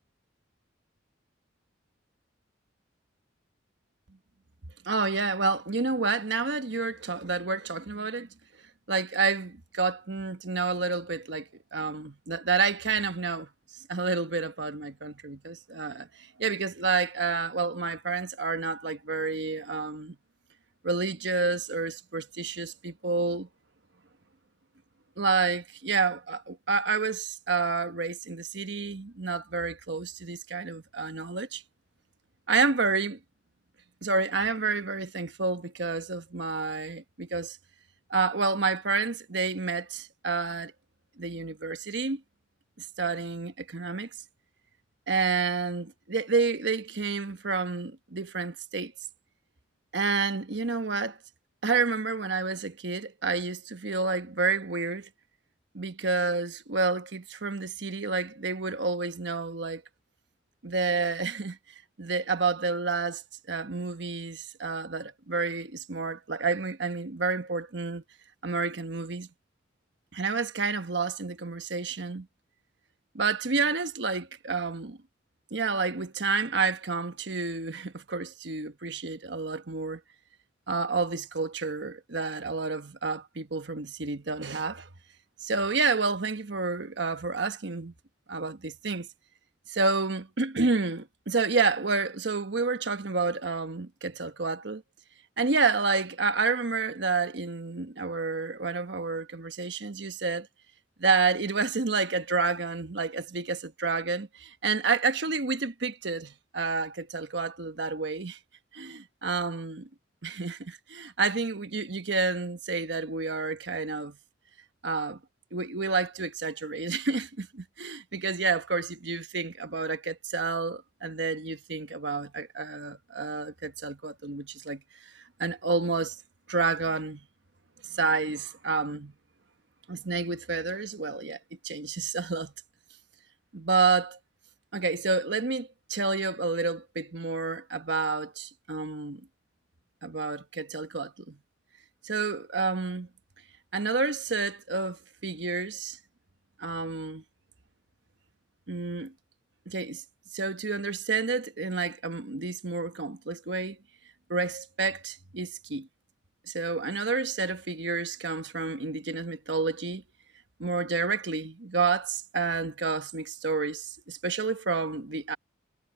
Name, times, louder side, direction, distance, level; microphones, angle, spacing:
voice 1, 4.8-8.3 8.9-13.5 13.9-20.1 20.8-23.5 25.2-31.6 32.5-33.2 34.0-37.6 38.1-40.7 41.2-42.2 42.8-44.1 45.1-48.9 49.9-51.2 51.6-55.1 55.7-59.8 60.6-61.6 62.0-63.2 63.5-68.0 68.4-69.3 70.1-72.3 73.1-75.0 75.5-80.0 80.7-84.9 85.4-87.9 88.3-89.1 89.7-94.8 95.4-100.5 101.0-108.4 108.7-109.9 110.2-114.2 114.8-115.2 115.5-124.8 125.4-126.2 126.5-127.2 127.8-129.1 129.9-131.4 131.6-132.5 133.5-134.2 134.7-139.2 140.0-141.4 142.0-143.1 143.7-146.0 146.6-147.2 148.7-149.1 149.7-150.0 150.3-153.8 154.3-155.9 156.5-160.0 160.6-165.4, right 4 dB, 65° right, 1.2 m, -29 dB
head